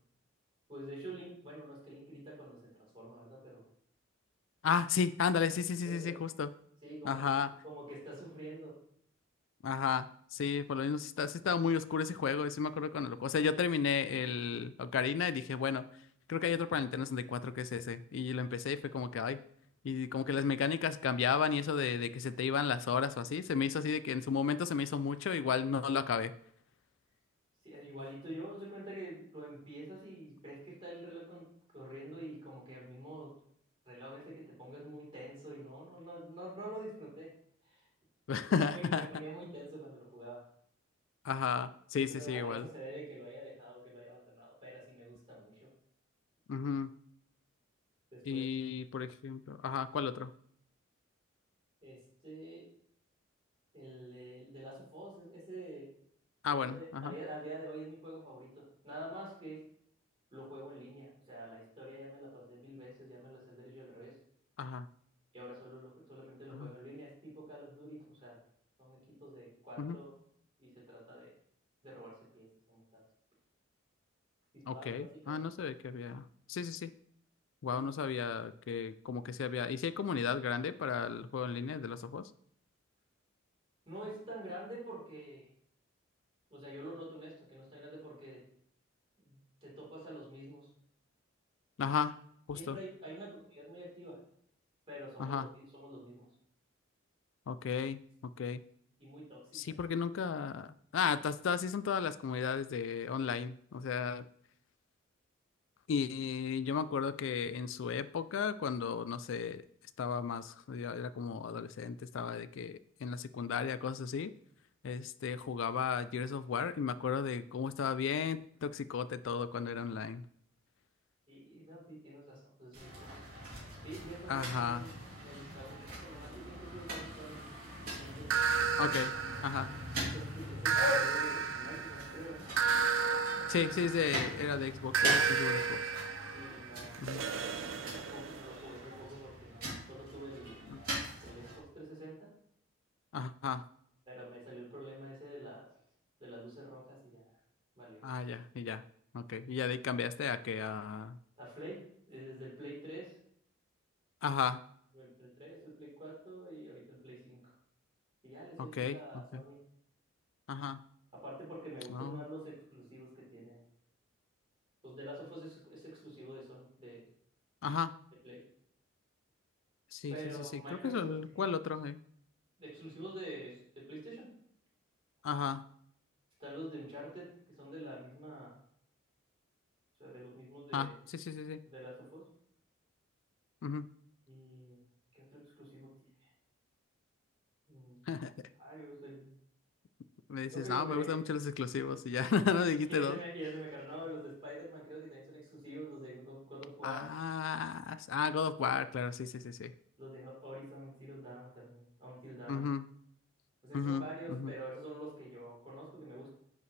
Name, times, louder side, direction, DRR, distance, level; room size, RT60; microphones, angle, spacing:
voice 1, 0.7-2.7 2.9-3.6 5.8-6.2 6.8-7.3 7.6-8.7 27.6-31.4 31.7-33.3 33.9-37.3 37.6-37.9 38.3-40.4 41.9-45.7 48.1-48.5 51.8-52.7 53.7-55.9 56.4-59.6 60.3-64.1 65.3-68.4 68.8-70.1 70.6-71.3 71.8-73.0 74.5-75.5 77.7-77.8 83.9-85.4 86.5-88.4 89.2-90.7 91.9-92.0 92.5-94.2 94.9-96.3 99.0-99.7 121.3-123.1 123.8-124.9 125.2-127.4 128.0-128.3 130.1-132.5 136.3-137.2 137.8-140.6 141.2-142.3 144.1-145.7 146.2-147.4 147.8-148.1 151.4-151.8 152.1-153.1 154.9-157.6 158.2-159.6 161.1-163.6 164.8-167.0 168.2-168.4 170.1-171.1 172.6-174.3 176.4-178.6 180.0-180.9 181.6-182.2 184.3-184.8 185.1-185.9 186.2-186.3 187.7-188.0 188.6-189.3 190.4-191.2 192.9-197.0 200.0-202.7 203.6-206.3, right 1 dB, 25° right, -5 dB, 3.7 m, -47 dB
voice 2, 4.6-6.5 7.0-7.5 9.6-15.8 16.3-19.4 19.8-26.3 38.3-39.1 41.2-42.7 46.5-46.9 48.3-50.3 56.4-57.2 64.6-64.9 66.5-66.7 69.8-70.0 74.7-76.9 77.6-82.2 91.8-92.1 92.5-92.8 95.2-95.5 97.5-98.0 98.4-98.6 99.5-100.7 100.9-104.2 105.9-109.6 110.0-114.3 114.8-120.2 124.3-124.8 128.8-129.1 129.4-129.7 133.5-135.8 137.0-137.2 140.7-140.8 143.1-143.6 148.0-148.8 149.1-151.2 154.2-154.6 158.6-159.4 160.5-160.8 161.9-162.2 167.6-167.9 169.9-172.0 175.2-175.6 180.7-181.6 183.6-183.9 188.1-188.3 190.3-193.2 196.8-199.7 202.5-202.9 203.7-204.5, left 6 dB, 65° left, 15 dB, 0.3 m, -34 dB
sound 1, 122.7-141.6, equal, 45° right, 2.8 m, -42 dB
sound 2, 128.3-130.0 130.6-134.3 134.9-138.7, right 6 dB, 75° right, 0.6 m, -33 dB
10.0 x 5.3 x 3.2 m, 0.65 s
head